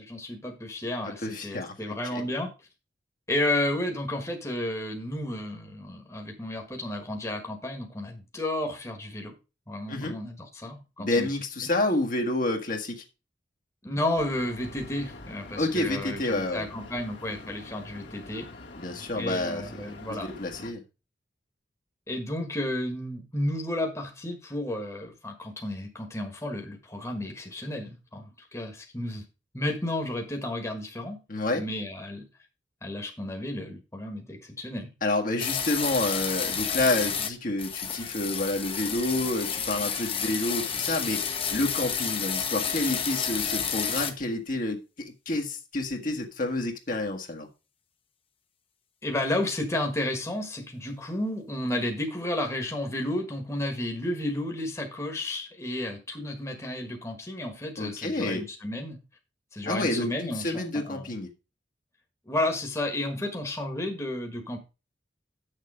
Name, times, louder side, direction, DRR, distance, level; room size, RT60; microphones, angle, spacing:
voice 1, 0.0-2.5 3.3-9.3 9.7-11.3 13.8-18.5 19.2-20.3 22.1-29.2 29.5-31.2 31.5-32.3 32.8-34.9 49.0-59.0 59.5-61.1 62.3-64.6, left 1 dB, 15° left, 2 dB, 1.5 m, -32 dB
voice 2, 1.2-1.7 2.1-2.2 9.9-10.1 11.0-13.0 15.6-16.6 18.7-19.6 19.9-20.8 31.3-31.6 35.0-44.8 45.2-47.5 57.8-58.4 59.6-61.3, left 2 dB, 50° left, 2 dB, 1.6 m, -29 dB
sound 1, 14.2-20.7, left 2 dB, 70° left, 2.1 m, -45 dB
sound 2, 35.4-37.3 37.6-44.1, left 7 dB, 30° left, 1.1 m, -30 dB
8.2 x 6.6 x 4.9 m, 0.30 s
head